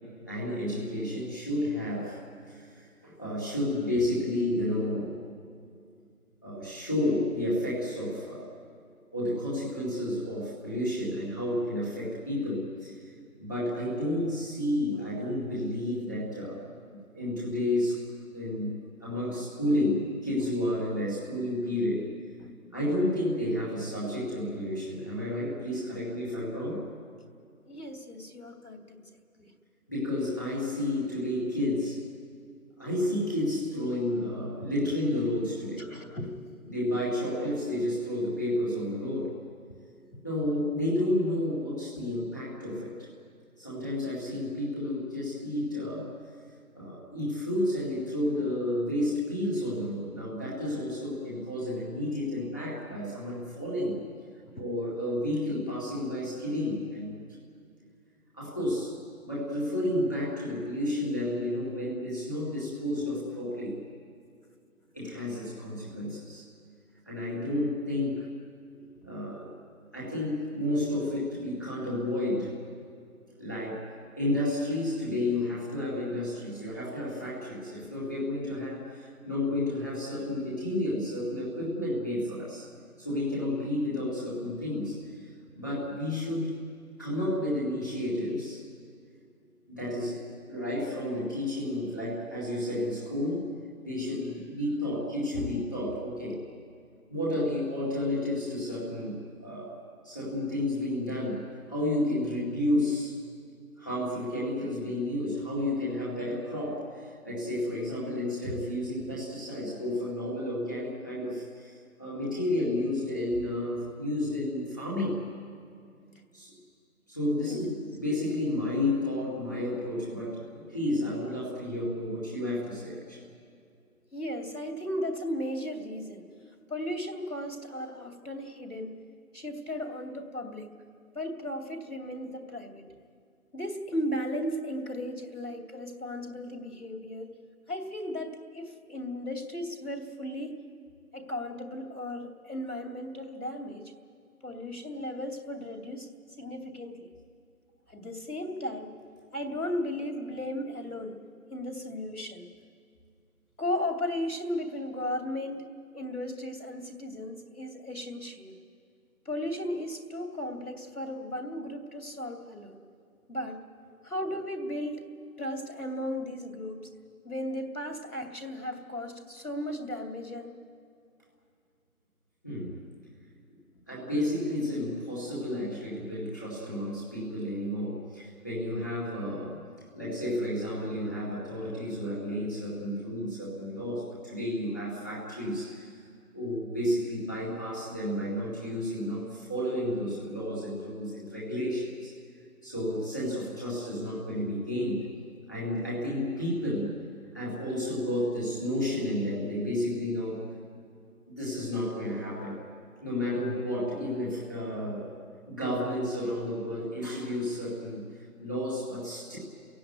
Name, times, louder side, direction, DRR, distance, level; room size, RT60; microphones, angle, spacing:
voice 1, 0.3-2.2 2.4-5.2 6.4-8.5 9.1-13.0 13.4-16.6 16.9-18.0 18.3-18.8 19.0-22.1 22.7-26.8 29.9-32.0 32.8-35.9 36.7-39.4 40.2-43.1 43.6-46.1 46.7-54.0 54.6-57.2 58.3-58.9 59.2-63.8 64.9-66.5 67.1-68.3 69.0-69.5 69.9-72.5 73.4-82.7 83.0-85.0 85.5-86.5 87.0-88.6 89.7-90.2 90.5-93.5 93.8-96.4 97.1-99.8 100.0-103.2 103.8-111.7 112.0-115.2 116.3-116.6 117.1-123.3 172.4-172.8 173.9-179.6 179.9-185.9 186.3-192.1 192.6-195.0 195.5-197.0 197.3-200.4 201.3-202.6 203.0-205.1 205.5-209.4, left 1 dB, 15° left, -8 dB, 2.1 m, -31 dB
voice 2, 27.7-29.0 29.4-29.5 34.4-34.7 35.8-36.5 41.9-42.1 54.4-54.6 68.8-68.9 117.4-117.7 124.1-126.2 126.7-128.9 129.3-130.7 131.1-132.9 133.5-137.3 137.7-140.6 141.1-143.9 144.4-146.1 146.4-147.0 147.9-148.9 149.3-151.2 151.5-152.5 153.6-155.6 155.9-158.5 159.2-162.8 163.3-163.6 164.0-165.1 165.4-166.8 167.2-170.6, left 1 dB, 85° left, 4 dB, 2.7 m, -35 dB
29.5 x 16.5 x 9.3 m, 2.3 s
figure-of-eight pair, 170°, 43 cm